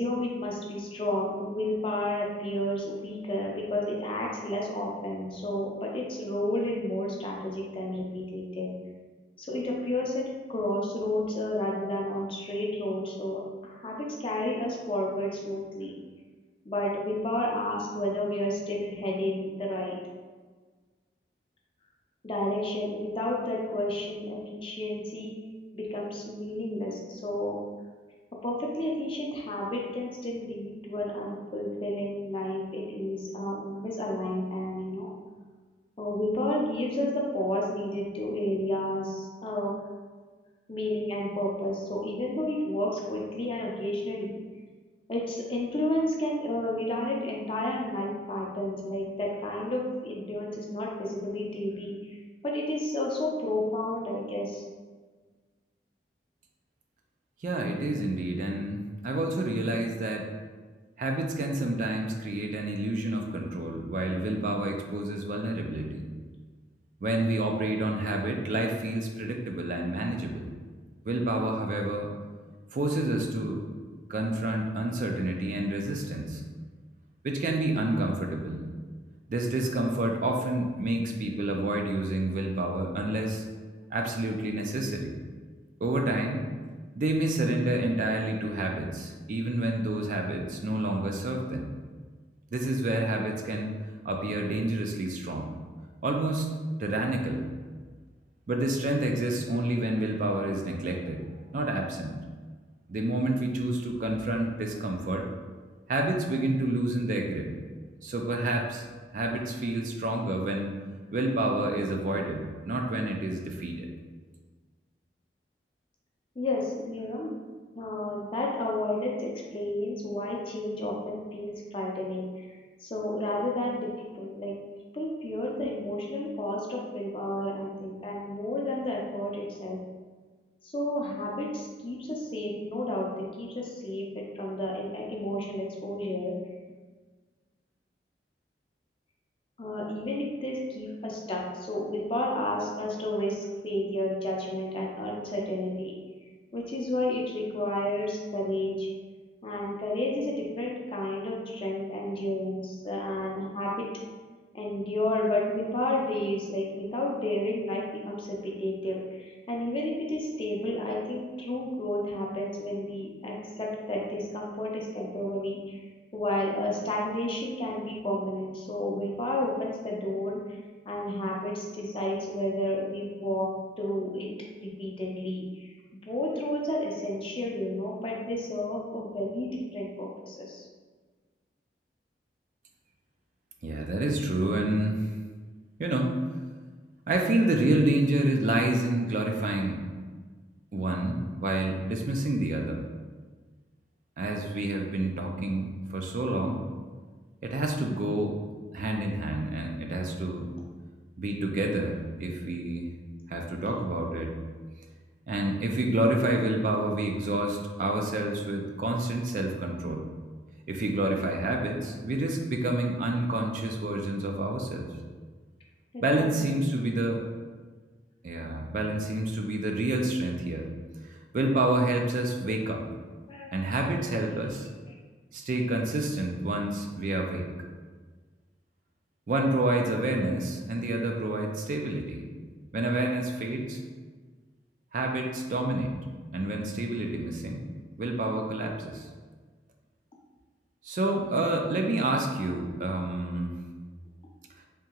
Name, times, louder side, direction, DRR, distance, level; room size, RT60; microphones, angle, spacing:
voice 1, 0.0-8.7 9.4-10.2 10.5-15.9 16.7-20.0 22.2-25.3 25.7-27.6 28.4-35.1 36.0-39.7 40.7-44.3 45.1-52.2 52.4-54.6 116.4-117.4 117.7-123.9 124.1-124.5 124.9-129.8 130.6-133.1 133.4-134.0 134.3-136.3 139.6-145.9 146.5-148.9 149.4-153.8 154.5-165.8 166.1-170.6 170.9-173.5 173.8-174.3 174.8-175.8 176.1-180.7 203.3-203.4 215.9-216.6 223.3-223.5 223.8-224.4, left 1 dB, 30° left, -2 dB, 0.5 m, -31 dB
voice 2, 57.4-60.3 61.0-66.1 67.0-70.5 71.1-72.1 72.7-73.6 74.1-76.4 77.2-78.7 79.3-83.4 83.9-85.1 85.8-86.5 87.0-91.7 92.5-93.8 94.0-95.5 96.0-96.5 96.8-97.5 98.5-102.2 102.9-105.3 105.9-107.5 108.0-108.8 109.1-110.7 111.1-113.9 183.6-185.1 185.8-186.1 187.1-189.8 190.7-192.8 194.2-196.6 197.4-198.3 198.7-200.5 201.2-202.9 203.3-204.3 205.3-210.1 210.7-214.9 216.0-217.2 218.2-220.7 221.3-222.8 223.5-224.7 225.3-227.5 229.3-232.3 232.7-233.8 234.9-236.0 236.3-237.6 238.0-239.1 240.8-243.6, right 1 dB, 45° right, 3 dB, 0.3 m, -29 dB
3.5 x 2.8 x 2.9 m, 1.4 s
head